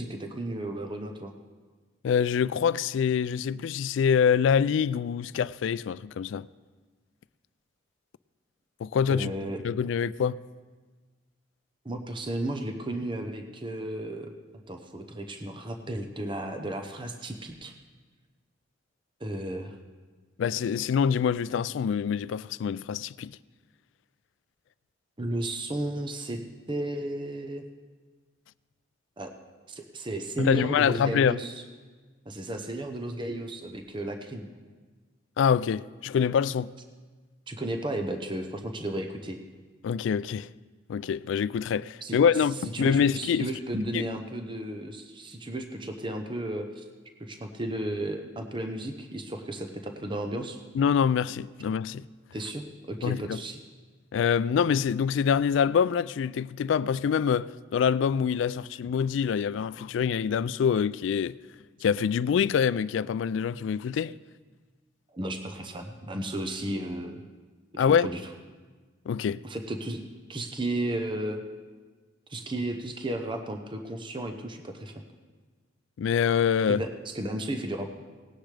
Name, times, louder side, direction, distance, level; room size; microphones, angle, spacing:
voice 1, 0.0-1.3 9.1-9.6 11.8-14.3 14.7-17.7 19.2-19.8 25.2-26.4 26.7-27.6 29.2-29.3 29.7-31.5 32.3-34.5 37.5-39.4 42.0-42.2 42.7-46.8 47.2-50.6 52.3-53.6 65.1-67.2 67.7-68.2 69.4-70.0 70.3-71.4 72.3-75.0 76.7-77.9, right 1 dB, 25° right, 0.8 m, -34 dB
voice 2, 2.0-6.5 8.8-9.3 9.6-10.4 20.4-23.3 30.4-31.4 35.4-36.7 39.8-40.5 40.9-43.5 43.9-44.0 50.7-52.0 53.0-53.4 54.1-61.3 61.8-64.1 67.8-68.1 69.1-69.4 76.0-76.8, left 7 dB, 70° left, 0.3 m, -25 dB
18.5 x 9.9 x 3.3 m
head